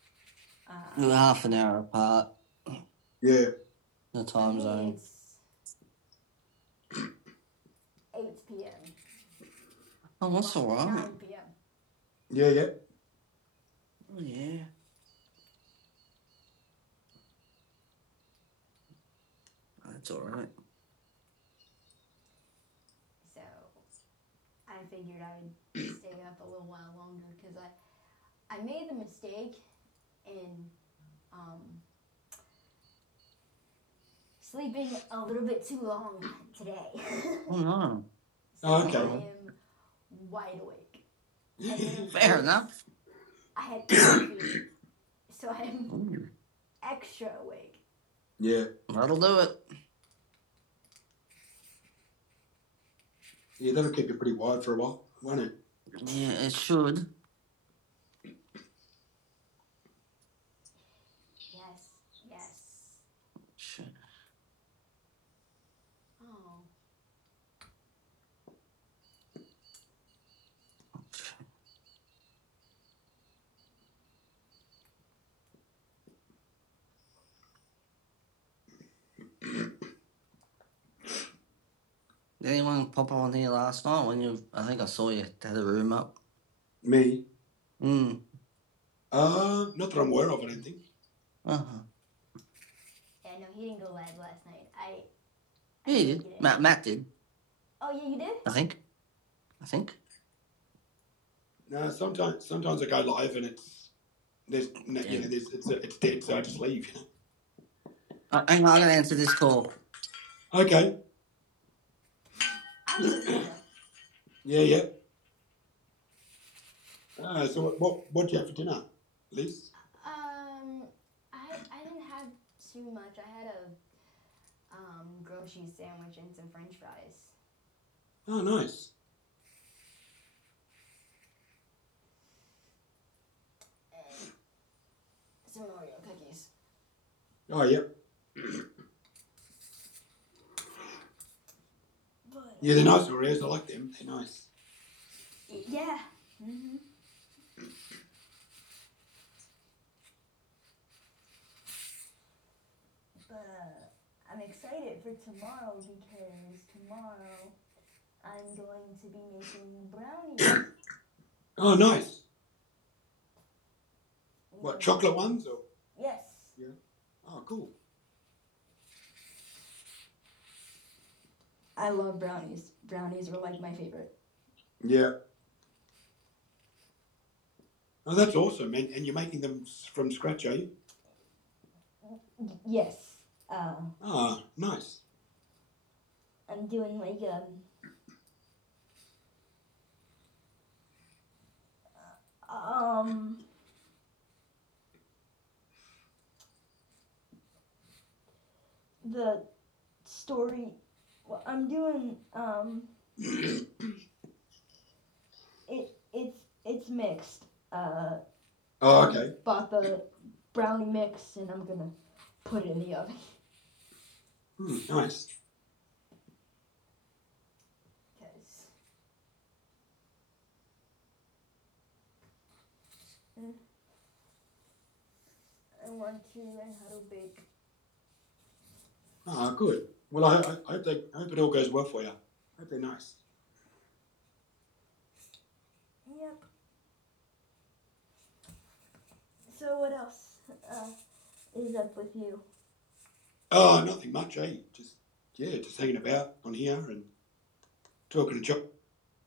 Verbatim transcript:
Uh, half an hour apart. Yeah. The time zone. eight p.m. Oh, that's all right. nine p.m. Yeah, yeah. Oh, yeah. That's all right. So, I figured I'd stay up a little while longer because I, I made the mistake in um, sleeping a little bit too long today. Oh, no. So oh, okay. I am wide awake. Fair enough. I had coffee, so I am extra awake. Yeah. That'll do it. Yeah, that'll keep you pretty wide for a while, won't it? Yeah, it should. Yes, yes. Should. Oh. Did anyone pop on here last night when you? I think I saw you had a room up. Me? Hmm. Uh, not that I'm aware of, I don't think. Uh huh. Yeah, no, he didn't go live last night. I. I yeah, he did. Matt, Matt did. Oh yeah, you did? I think. I think. No, sometimes sometimes I go live and it's there's yeah. you know there's it's it's dead, so I just leave. You know. Uh, hang on, I'm gonna answer this call. Okay. Yeah, yeah. Uh, so what, what what do you have for dinner, Liz? Um, I I didn't have too much. I had a um grilled cheese sandwich and some French fries. Oh, nice. And some Oreo cookies. Oh, yep. Yeah, they're nice Oreos. I like them. They're nice. Yeah. Mm-hmm. But uh, I'm excited for tomorrow because tomorrow I'm going to be making brownies. Oh, nice. What, chocolate ones? Or? Yes. Yeah. Oh, cool. I love brownies. Brownies are like my favorite. Yeah. Oh, that's awesome. And, and you're making them from scratch, are you? Yes. Uh, oh, nice. I'm doing like um, um the story. Well, I'm doing um. it it's it's mixed. Uh, oh, okay. I bought the brownie mix, and I'm gonna put it in the oven. Hmm, nice. Cause. I want to learn how to bake. Ah, good. Well, I, I, I, hope they, I hope it all goes well for you. I hope they're nice. Yep. So what else uh, is up with you? Oh, nothing much, eh? Just, yeah, just hanging about on here and talking to John.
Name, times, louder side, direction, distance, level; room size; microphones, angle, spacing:
voice 1, 0.4-1.2 4.4-5.0 8.1-9.6 10.4-11.5 23.4-23.6 24.7-25.5 26.0-27.7 28.5-29.6 30.2-30.7 31.3-31.8 34.4-37.6 38.6-39.5 40.1-40.8 41.7-42.4 43.6-44.5 45.3-45.9 46.8-47.7 51.4-51.7 53.2-53.6 56.0-56.4 61.5-61.8 62.2-62.6 66.2-66.6 92.7-93.0 93.2-95.0 95.8-96.7 97.8-98.5 112.4-113.6 116.2-117.2 119.7-120.9 121.3-122.3 122.6-123.7 124.7-127.1 129.7-130.1 130.7-130.8 133.9-134.3 135.5-136.5 139.6-139.9 140.7-140.8 142.2-142.7 144.6-147.2 147.7-149.3 151.3-152.1 153.1-153.9 154.3-157.5 158.2-160.5 164.5-165.3 166.0-166.3 168.9-171.0 171.8-172.6 172.9-174.1 182.0-183.2 183.5-183.9 186.5-187.6 189.0-189.1 191.9-192.1 192.5-193.4 197.9-198.0 199.0-199.4 200.0-200.7 201.2-202.9 205.7-207.4 207.7-208.2 208.9-210.0 210.5-211.9 212.1-213.4 213.8-214.2 214.7-214.9 218.2-218.7 222.9-223.6 225.8-227.3 228.7-228.8 236.1-236.3 239.5-240.4 240.6-241.0 241.5-242.4, left 1 dB, 5° right, 1.3 m, -39 dB
voice 2, 1.0-2.3 2.7-2.8 4.1-4.9 10.2-11.1 14.1-14.7 19.8-20.5 37.5-38.0 38.8-39.2 42.1-42.6 45.9-46.2 48.9-49.8 55.9-57.1 63.6-63.9 71.1-71.3 82.4-86.1 87.8-88.2 91.4-91.8 95.9-97.0 98.5-98.7 99.6-99.9 105.0-105.3 108.3-109.7, right 6 dB, 65° right, 0.3 m, -27 dB
voice 3, 12.3-12.7 25.7-25.9 38.6-39.1 41.6-42.2 43.9-44.6 48.4-48.7 53.6-54.9 55.2-55.5 61.4-61.5 79.4-79.7 81.0-81.3 86.8-87.2 89.1-90.8 101.7-103.5 104.5-107.0 110.5-110.9 112.3-112.6 113.0-113.5 114.4-114.8 117.2-118.8 119.3-119.6 121.5-121.6 128.3-128.9 134.1-134.3 137.5-137.8 138.4-138.6 140.8-141.0 142.6-144.4 147.6-147.7 159.4-159.6 160.4-160.6 161.6-162.2 164.6-165.6 166.6-166.7 167.3-167.7 174.8-175.1 178.1-180.6 184.0-185.0 203.2-204.0 208.8-209.3 214.6-215.2 229.3-229.8 230.1-232.1 232.7-233.1 243.5-244.6 245.4-247.0 248.1-248.5, left 3 dB, 30° left, 0.7 m, -27 dB
sound 1, 108.8-108.9 109.3-110.5 112.4-114.4, left 5 dB, 75° left, 0.6 m, -35 dB
5.1 x 2.5 x 3.5 m
head